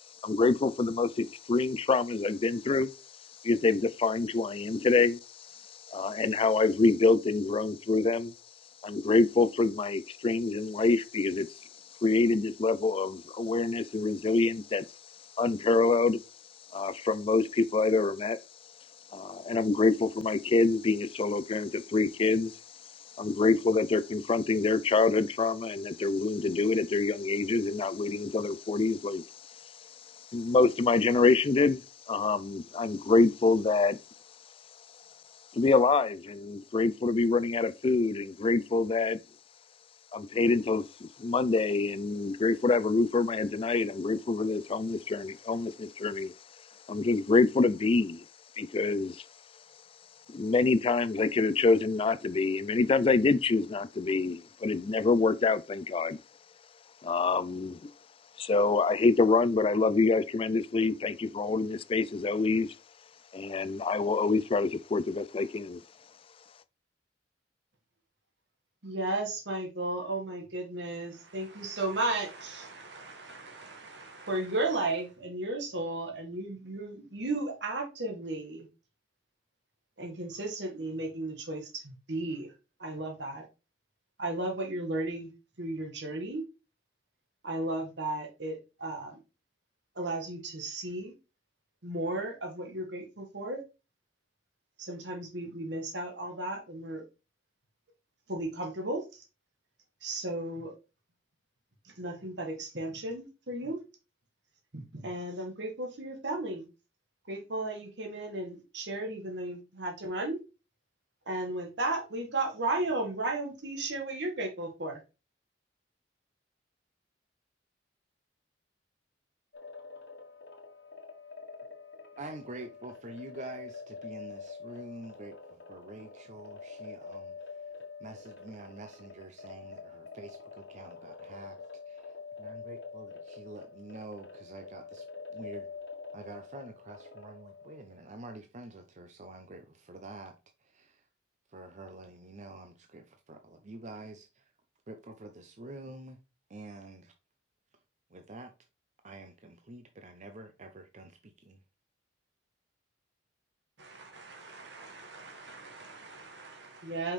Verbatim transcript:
I'm grateful for the most extreme traumas I've been through because they've defined who I am today uh, and how I've rebuilt and grown through them. I'm grateful for my extremes in life because it's created this level of awareness and resilience that's unparalleled uh, from most people I've ever met. Uh, and I'm grateful for my kids, being a solo parent of three kids. I'm grateful that they're confronting their childhood trauma and that they're willing to do it at their young ages and not waiting until their forties like most of my generation did. Um, I'm grateful that to be alive and grateful to be running out of food and grateful that I'm paid until Monday and grateful to have a roof over my head tonight. I'm grateful for this homeless journey, homelessness journey. I'm just grateful to be because many times I could have chosen not to be, and many times I did choose not to be, but it never worked out, thank God. Um, so I hate to run, but I love you guys tremendously. Thank you for holding this space as always, and I will always try to support the best I can. Yes, Michael. Oh my goodness. Thank you so much for your life and your soul and you you you actively and consistently making the choice to be. I love that. I love what you're learning through your journey. I love that it um, allows you to see more of what you're grateful for. Sometimes we, we miss out all that when we're fully comfortable. So nothing but expansion for you. And I'm grateful for your family. Grateful that you came in and shared even though you had to run. And with that, we've got Ryom. Ryom, please share what you're grateful for. I'm grateful for you guys to be in this room. Grateful for Rachel. She um messaged me on Messenger saying that her Facebook account got hacked. And I'm grateful that she let me know because I got this weird, I got a friend request from her. I'm like, wait a minute, I'm already friends with her, so I'm grateful for that. For her letting me know. I'm just grateful for all of you guys. Grateful for this room. And with that, I am complete, but I'm never ever done speaking. Yes.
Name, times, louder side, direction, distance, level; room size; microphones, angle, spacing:
voice 1, 0.2-2.9 3.4-5.2 5.5-8.3 8.8-11.7 12.0-14.9 15.4-16.2 16.7-18.4 19.1-22.6 23.2-29.9 30.3-31.8 32.1-34.0 35.5-39.2 40.1-46.3 46.9-48.2 48.6-49.3 50.3-56.2 57.0-57.9 58.4-62.7 63.3-65.8, left 3 dB, 30° left, 0.3 m, -26 dB
voice 2, 68.8-78.7 80.0-82.5 82.8-83.5 84.2-85.3 85.6-86.4 87.4-89.2 89.9-91.1 91.8-93.6 94.8-97.0 98.3-99.2 100.0-100.7 101.8-103.8 104.7-106.7 107.3-110.4 111.2-115.0 153.8-157.1, right 2 dB, 70° right, 1.6 m, -35 dB
sound 1, 119.5-138.0, left 5 dB, 65° left, 1.6 m, -46 dB
voice 3, 122.2-127.7 128.0-131.6 131.9-135.1 135.3-135.7 136.1-141.1 141.5-144.5 144.9-146.2 146.5-147.1 148.1-148.5 149.0-151.6, right 2 dB, 40° right, 0.7 m, -47 dB
5.6 x 5.2 x 3.2 m
head